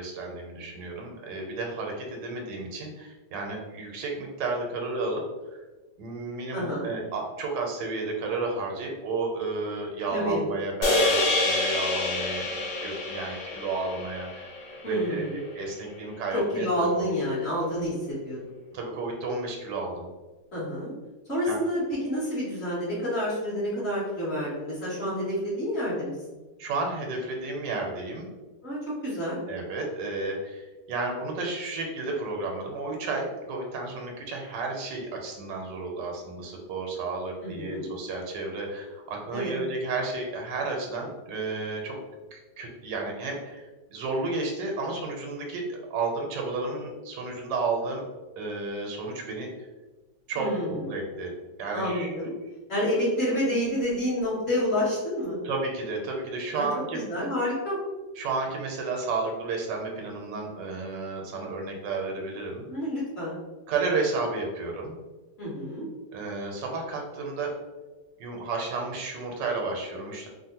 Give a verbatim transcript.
beslendiğimi düşünüyorum. Eee, bir de hareket edemediğim için, yani, yüksek miktarda kalori alıp Hı minimum, hı. eee, a çok az seviyede kalori harcayıp o, ııı, Tabii. yağlanmaya, yağlanmaya, yani, kilo almaya ve, eee, Hımm. esnekliğimi Çok kaybetmeye kilo sebep aldın, oldu. yani, aldığını hissediyordun. Tabii COVID'de on beş kilo aldım. Hı hı. Ya Sonrasında peki nasıl bir düzendi? Ne kadar sürede ne kadar kilo verdin? Mesela şu an hedeflediğin yerde misin? Şu an hedeflediğim yerdeyim. A, çok güzel. Evet, eee, yani, bunu da şu şekilde programladım. O üç ay, COVID'den sonraki üç ay her şey açısından zor oldu aslında. Spor, sağlık, Hı diyet, hı. sosyal çevre, aklına Evet. gelebilecek her şey, her açıdan, eee, çok k kö yani, hem zorlu geçti ama sonucundaki aldığım çabalarımın sonucunda aldığım, eee, sonuç beni çok Hımm. mutlu etti. Yani, ş Anladım. Yani, "Emeklerime değdi." dediğin noktaya ulaştın mı? Tabii ki de, tabii ki de. Şu A, çok anki güzel, harika. şu anki mesela sağlıklı beslenme planımdan, eee, sana örnekler verebilirim. Hıı, lütfen. Kalori hesabı yapıyorum. Hı hı. Eee, sabah kalktığımda yum haşlanmış yumurtayla başlıyorum. üç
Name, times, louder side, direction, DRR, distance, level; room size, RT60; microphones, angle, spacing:
voice 1, 0.0-5.6 6.0-14.5 14.8-17.1 18.7-20.1 21.5-21.6 26.6-28.3 29.5-41.9 42.3-43.6 43.9-48.0 48.4-49.5 50.3-51.3 51.6-52.1 55.4-57.0 58.2-62.7 63.7-64.9 66.1-67.5 68.2-70.3, right 3 dB, 85° right, 1 dB, 1.3 m, -32 dB
voice 2, 6.5-6.9 10.1-10.4 14.8-15.4 16.3-18.4 20.5-20.9 21.3-26.1 28.6-29.5 37.4-37.9 39.3-39.5 50.4-50.8 51.7-52.3 52.7-55.4 56.5-56.7 56.9-57.8 62.7-63.4 65.4-65.9, equal, 40° left, -10 dB, 1.4 m, -29 dB
sound 1, 10.8-15.2, left 2 dB, 80° left, 1.2 m, -27 dB
3.3 x 2.1 x 2.8 m, 1.2 s
omnidirectional pair, 1.9 m